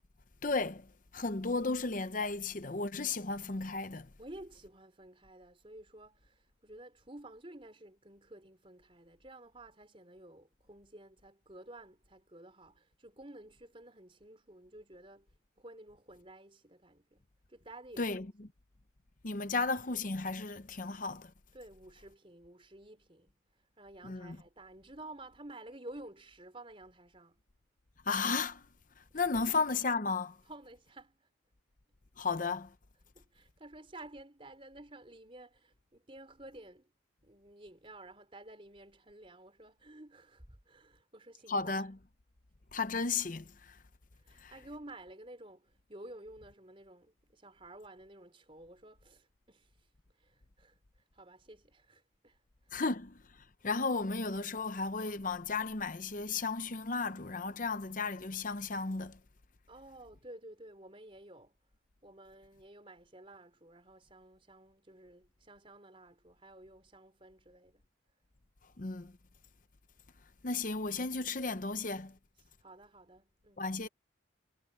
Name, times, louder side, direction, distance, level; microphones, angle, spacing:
voice 1, 0.4-0.8 1.1-4.1 18.0-18.3 19.2-21.3 24.0-24.4 28.1-28.6 29.1-30.3 32.2-32.7 41.5-42.0 42.7-43.5 44.4-44.6 52.7-53.1 53.6-59.1 68.8-69.1 70.4-72.1 73.6-73.9, left 4 dB, 40° left, 0.8 m, -34 dB
voice 2, 4.2-18.3 21.5-23.4 23.8-27.4 29.1-29.2 30.5-31.3 33.1-36.9 37.2-41.9 44.2-49.7 50.2-52.8 59.7-61.6 62.0-67.8 72.6-73.9, right 1 dB, 25° right, 4.3 m, -52 dB
head